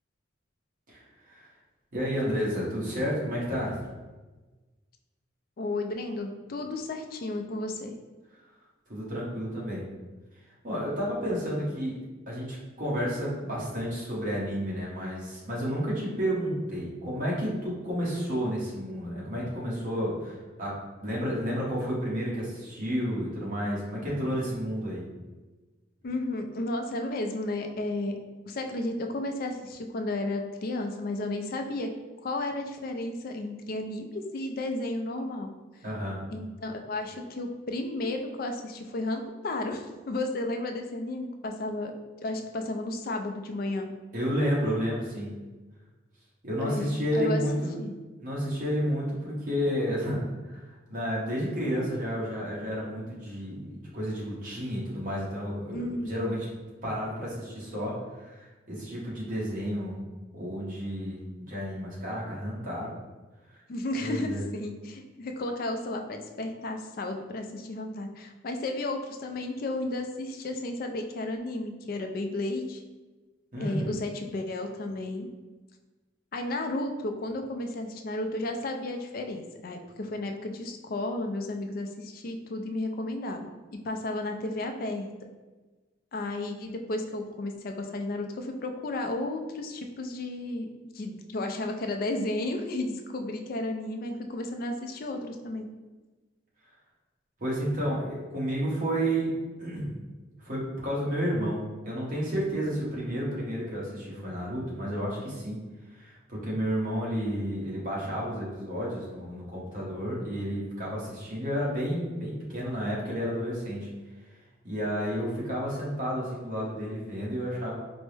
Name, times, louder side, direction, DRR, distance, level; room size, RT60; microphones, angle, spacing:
voice 1, 0.9-1.5 1.9-3.8 8.9-9.8 10.6-12.0 12.3-20.7 21.0-25.0 35.8-36.2 44.1-45.3 46.4-47.8 48.2-56.5 56.8-60.0 60.3-62.9 64.0-64.4 73.5-73.9 97.4-99.3 99.6-99.9 100.4-105.6 105.9-113.9 114.6-117.7, equal, 45° right, -5 dB, 1.1 m, -31 dB
voice 2, 5.6-7.9 26.0-28.1 28.5-31.9 32.2-35.5 36.3-41.9 42.2-43.9 46.6-47.4 47.8-47.9 55.7-56.2 63.7-72.8 73.6-75.3 76.3-83.5 83.8-85.1 86.1-95.7, left 2 dB, 50° left, 5 dB, 0.4 m, -33 dB
4.3 x 2.0 x 3.2 m, 1.2 s
head